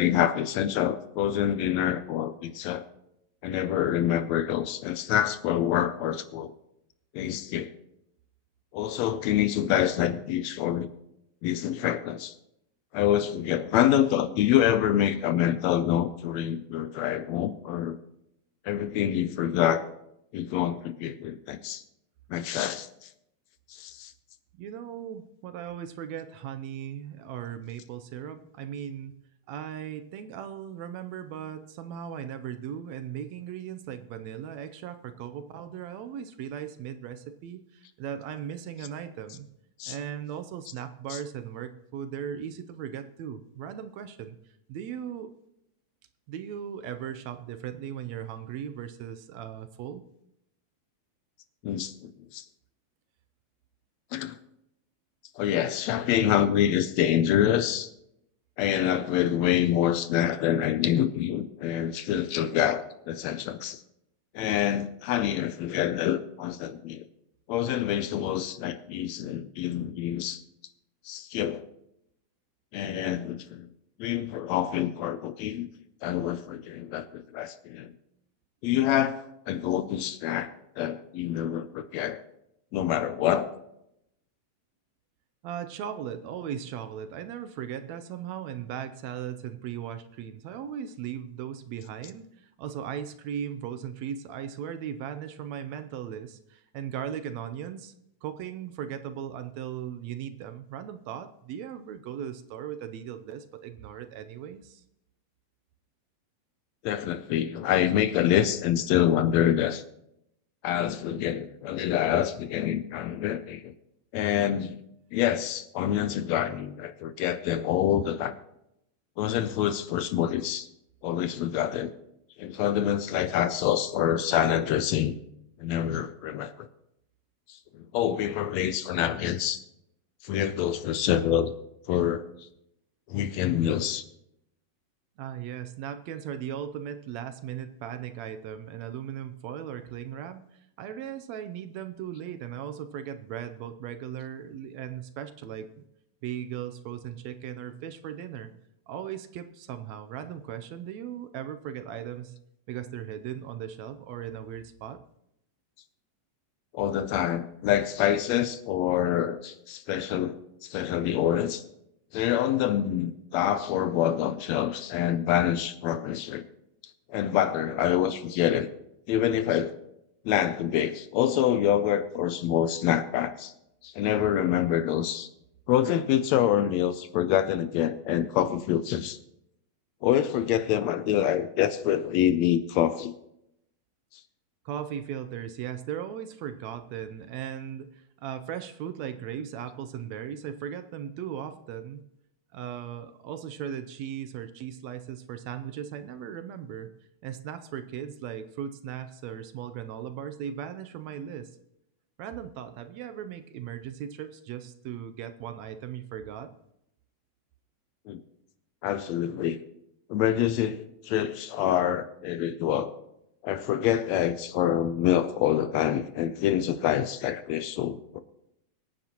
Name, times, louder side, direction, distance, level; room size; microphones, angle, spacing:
voice 1, 0.0-2.8 3.4-6.5 7.1-7.7 8.7-10.9 11.4-12.3 12.9-18.0 18.6-19.9 20.3-21.8 22.3-23.1 23.7-24.1 39.8-40.0 41.1-41.2 51.6-52.4 54.1-54.4 55.4-57.9 58.6-63.8 64.3-67.0 67.5-70.4 71.0-71.6 72.7-73.7 74.0-75.7 76.0-77.9 78.6-82.2 82.7-83.5 106.8-109.8 110.6-113.7 114.1-114.8 115.1-118.3 119.2-120.7 121.0-121.9 122.4-125.2 125.6-126.7 127.5-129.6 130.2-131.5 131.9-132.5 133.1-134.0 156.7-161.6 162.1-166.5 167.1-168.7 169.1-169.7 170.2-173.5 173.8-175.3 175.7-179.2 180.0-183.1 208.1-208.2 208.8-209.6 210.1-212.9 213.4-218.2, left 11 dB, 80° left, 1.7 m, -26 dB
voice 2, 24.6-29.1 29.5-39.5 39.9-44.4 44.7-45.3 46.3-50.0 85.4-97.9 98.2-104.8 135.2-145.8 146.2-148.5 148.9-152.4 152.7-155.0 184.7-192.0 192.5-196.9 197.2-201.5 202.2-206.5, right 9 dB, 75° right, 1.8 m, -37 dB
23.5 x 9.4 x 2.9 m
omnidirectional pair, 3.4 m